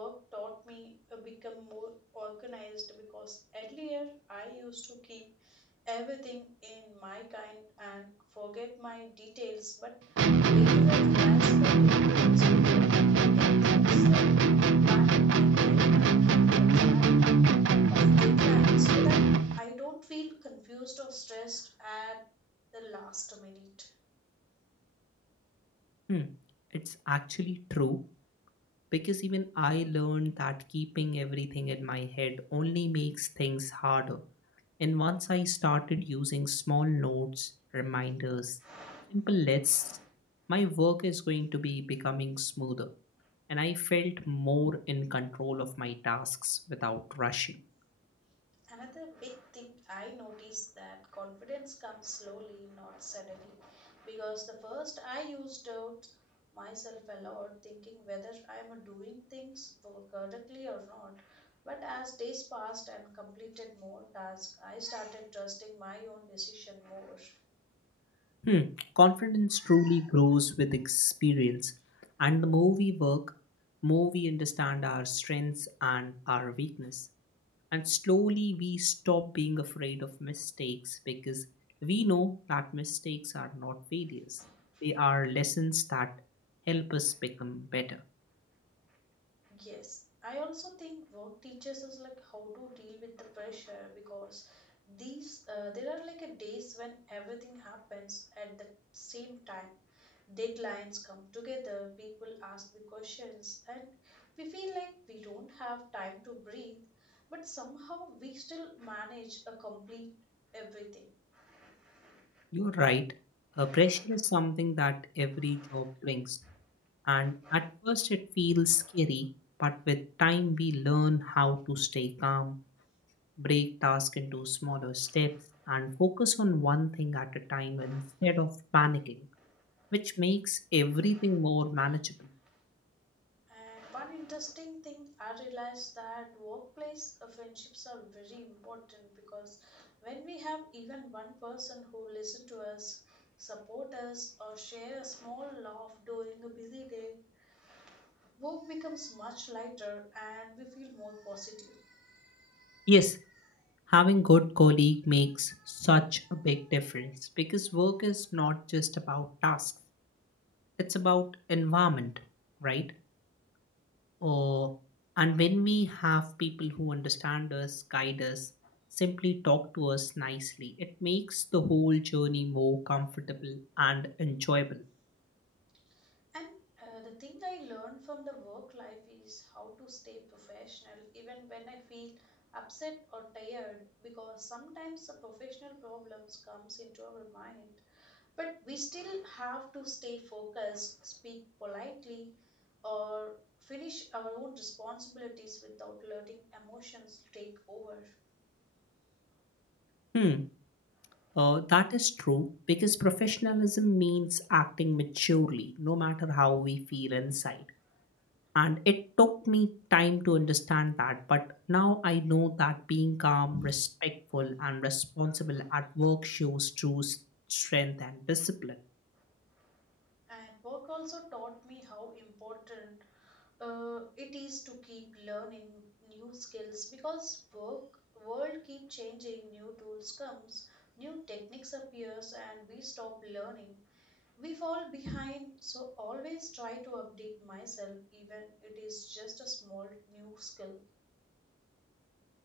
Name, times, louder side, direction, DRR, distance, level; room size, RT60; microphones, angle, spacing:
voice 1, 0.0-17.0 17.3-19.2 19.5-22.2 22.7-23.9 38.6-39.1 39.7-40.0 48.7-55.9 56.5-67.4 69.5-70.0 84.4-84.9 89.4-98.6 98.9-106.7 107.0-110.1 110.5-112.4 113.5-114.0 115.4-115.9 116.4-116.6 117.2-117.7 118.7-118.9 125.0-125.2 127.8-128.2 129.4-129.5 131.1-131.4 133.5-153.0 155.7-155.9 175.9-192.3 192.8-193.3 193.6-198.1 213.5-213.6 215.5-215.7 219.6-219.7 220.3-227.8 228.1-240.8, equal, 5° right, -4 dB, 3.3 m, -45 dB
sound 1, 10.2-19.6, right 5 dB, 70° right, 0.4 m, -22 dB
voice 2, 26.9-28.0 28.9-34.2 34.8-38.5 39.1-39.9 40.5-42.9 43.5-47.6 68.4-68.7 69.0-71.7 72.2-73.2 73.8-77.0 77.7-81.4 81.8-84.4 84.8-86.1 86.7-87.1 87.4-88.0 112.5-113.0 113.6-116.4 117.1-119.3 119.6-122.5 123.4-125.3 125.7-128.5 128.7-129.3 130.2-132.1 152.9-153.2 153.9-159.7 160.9-162.1 162.6-162.8 164.2-164.7 165.2-168.5 169.0-174.8 200.1-200.4 201.4-207.6 208.5-211.4 211.7-213.5 214.0-217.2 217.5-218.8, left 3 dB, 65° left, 11 dB, 0.6 m, -29 dB
11.0 x 7.2 x 2.5 m, 0.35 s
head